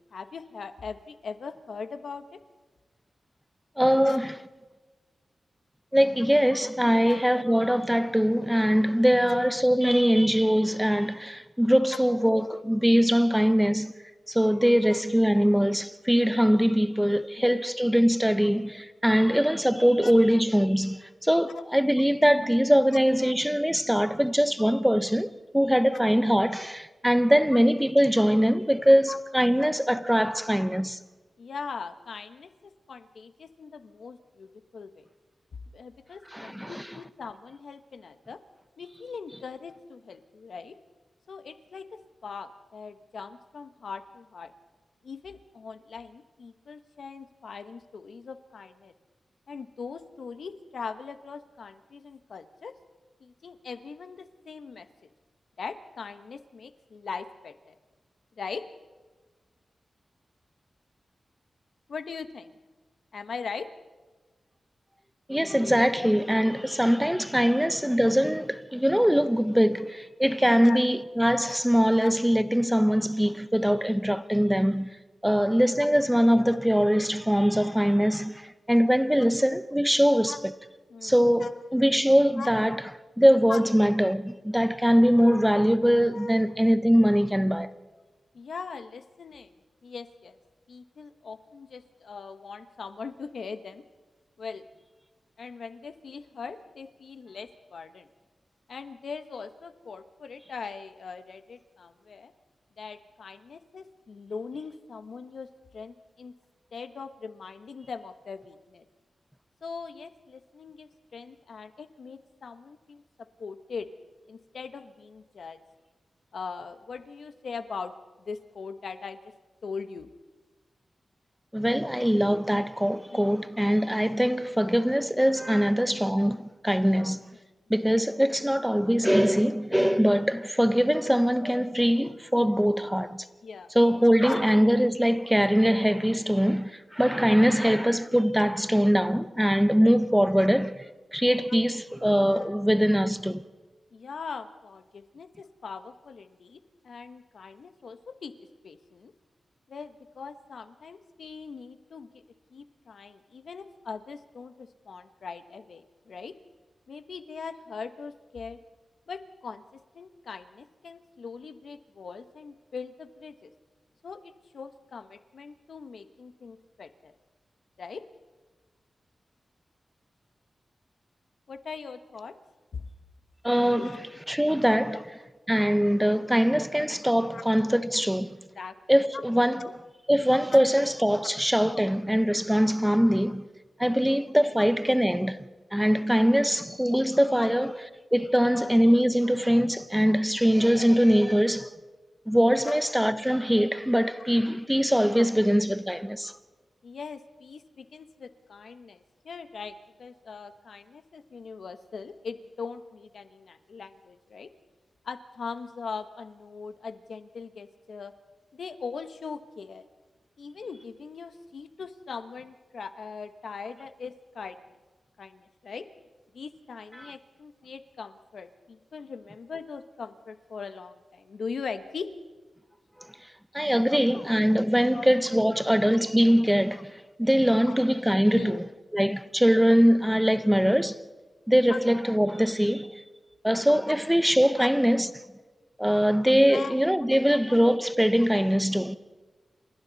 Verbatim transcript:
Have you heard, have you ever heard about it? Uh, like yes, I have heard of that too, and there are so many N G Os and groups who work based on kindness. So they rescue animals, feed hungry people, help students study, and even support old age homes. So I believe that these organizations may start with just one person who had a kind heart, and then many people join in because kindness attracts kindness. Yeah, kindness is contagious in the most beautiful way. Uh, Because when we see someone help another, we feel encouraged to help you, right? So it's like a spark that jumps from heart to heart. Even online, people share inspiring stories of kindness, and those stories travel across countries and cultures, teaching everyone the same message that kindness makes life better, right? What do you think? Am I right? Yes, exactly. And sometimes kindness doesn't, you know, look big. It can be as small as letting someone speak without interrupting them. Uh, listening is one of the purest forms of kindness. And when we listen, we show respect. Hmm. So we show that their words matter. That can be more valuable than anything money can buy. Yeah, listening. Yes, yes. People often just uh, want someone to hear them. Well, and when they feel heard, they feel less burdened. And there's also a quote for it. I uh, read it somewhere that kindness is loaning someone your strength instead of reminding them of their weakness. So, yes, listening gives strength and it makes someone feel supported instead of being judged. Uh, what do you say about this quote that I just told you? Well, I love that co- quote, and I think forgiveness is another strong kindness because it's not always easy, but forgiving someone can free for both hearts. Yeah. So, holding anger is like carrying a heavy stone, but kindness helps us put that stone down and move forward it, create peace uh, within us too. Yeah, forgiveness is powerful indeed, and kindness also teaches patience. Well, because sometimes we need to gi- keep trying, even if others don't respond right away, right? Maybe they are hurt or scared, but consistent kindness can slowly break walls and build the bridges. So it shows commitment to making things better, right? What are your thoughts? Um, True that, and uh, kindness can stop conflicts too. If Exactly. one if one person stops shouting and responds calmly, I believe the fight can end. And kindness cools the fire. It turns enemies into friends and strangers into neighbors. Wars may start from hate, but pe- peace always begins with kindness. Yes, peace begins with kindness. You're right, because uh, kindness is universal. It don't need any na- language, right? A thumbs up, a nod, a gentle gesture, they all show care. Even giving your seat to someone tra- uh, tired is kindness. Kindness, right? These tiny actions create comfort. People remember those comfort for a long time. Do you agree? I agree, and when kids watch adults being cared, they learn to be kind too. Like children are like mirrors, they reflect what they see. Uh, so if we show kindness, uh, they you know they will grow up spreading kindness too.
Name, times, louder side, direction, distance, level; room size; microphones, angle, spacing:
voice 1, 0.0-2.4 4.1-4.3 6.5-6.7 7.0-7.6 9.2-9.5 9.8-10.3 13.3-13.4 14.8-15.0 17.4-17.7 19.3-19.4 20.0-20.4 21.5-21.6 23.2-23.3 25.9-26.0 26.5-26.6 27.3-27.4 28.2-28.3 29.1-29.2 29.6-29.7 31.4-35.1 35.7-38.4 38.8-40.8 41.3-44.5 45.0-48.9 49.5-52.7 53.2-54.9 55.6-57.8 58.4-58.6 61.9-62.6 63.1-63.7 65.9-66.1 67.6-67.7 70.2-70.9 71.5-71.6 72.0-72.1 80.3-80.4 80.9-81.1 81.4-81.5 82.4-82.5 83.5-83.6 86.1-86.3 88.3-89.5 89.8-90.4 90.7-93.8 94.4-94.6 95.4-98.1 98.7-102.3 102.8-105.5 105.7-106.3 106.7-108.8 109.6-113.0 113.4-113.9 114.3-115.6 116.3-117.9 118.2-119.2 119.6-120.1 123.1-123.3 127.4-127.6 129.3-129.4 133.4-133.7 134.0-134.4 135.6-135.7 139.7-139.8 142.3-142.5 143.9-148.3 148.6-149.1 149.7-152.2 152.5-156.3 156.9-158.6 159.1-163.5 164.0-167.1 167.8-168.0 171.5-172.3 172.7-172.9 173.8-174.0 174.9-175.0 176.6-176.7 177.3-177.4 178.6-178.8 179.6-179.7 180.5-180.6 181.2-181.4 186.4-186.5 188.6-188.7 192.6-192.8 195.1-195.2 196.8-204.5 205.0-208.1 208.5-209.9 210.4-214.6 215.2-215.9 216.3-222.1 223.9-224.2 224.9-225.1 226.7-226.8 227.7-227.8 228.3-228.7 231.7-231.8 233.9-234.0 234.6-234.7 236.5-236.8, left 5 dB, 80° left, 1.2 m, -40 dB
voice 2, 3.8-4.3 5.9-13.9 14.3-31.0 36.3-36.8 65.3-74.9 75.2-80.5 81.0-82.8 83.2-87.7 121.5-127.2 127.7-133.3 133.7-140.8 141.1-143.4 173.4-175.0 175.5-178.4 178.9-179.8 180.1-183.5 183.8-185.4 185.7-187.7 188.1-191.7 192.3-196.3 217.0-217.1 223.0-223.1 223.5-226.9 227.2-228.6 228.9-231.0 231.5-232.9 233.4-235.1 235.8-239.0, equal, 5° right, 0.8 m, -22 dB
30.0 x 27.0 x 4.1 m
wide cardioid pair, 145°, 0 cm